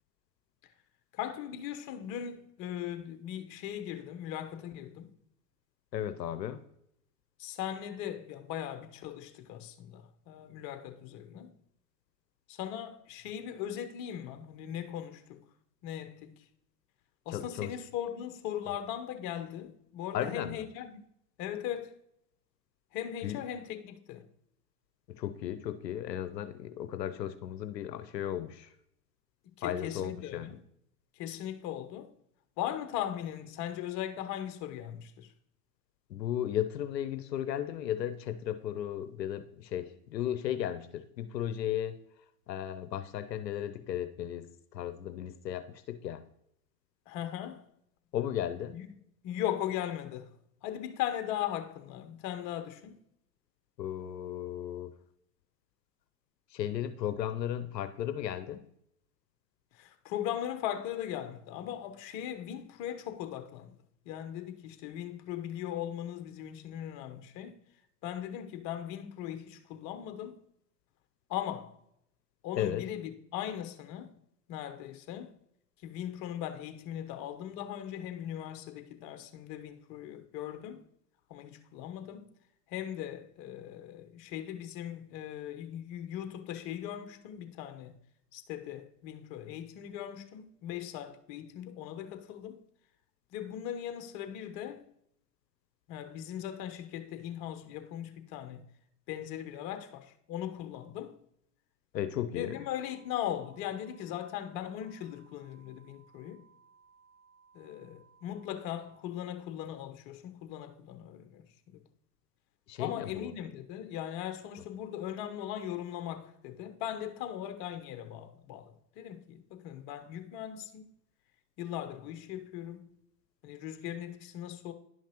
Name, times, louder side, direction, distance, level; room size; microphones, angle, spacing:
voice 1, 1.1-5.1 7.4-11.5 12.5-15.4 15.8-16.4 17.3-21.0 21.4-21.9 22.9-24.2 29.4-30.6 31.2-32.1 32.6-35.3 47.1-47.6 48.7-48.9 49.2-50.3 50.6-53.0 59.7-63.8 64.1-67.6 68.0-70.4 71.3-71.8 72.4-74.1 74.5-75.3 75.8-80.8 81.3-82.3 82.7-87.9 88.3-92.6 93.3-94.8 95.9-98.6 99.1-101.2 102.3-106.4 107.5-111.8 112.8-120.9 121.6-122.9 123.4-124.7, left 11 dB, 40° left, 0.9 m, -39 dB
voice 2, 5.9-6.6 17.3-17.7 20.1-20.7 23.2-23.4 25.1-28.7 29.6-30.5 36.1-42.0 42.5-46.2 48.1-48.8 53.8-54.9 56.5-58.7 72.6-72.8 101.9-102.6 112.7-113.3, left 10 dB, 80° left, 0.7 m, -35 dB
sound 1, 102.5-109.0, right 5 dB, 35° right, 2.0 m, -63 dB
11.0 x 5.8 x 2.9 m
hypercardioid pair, 105°, 49 cm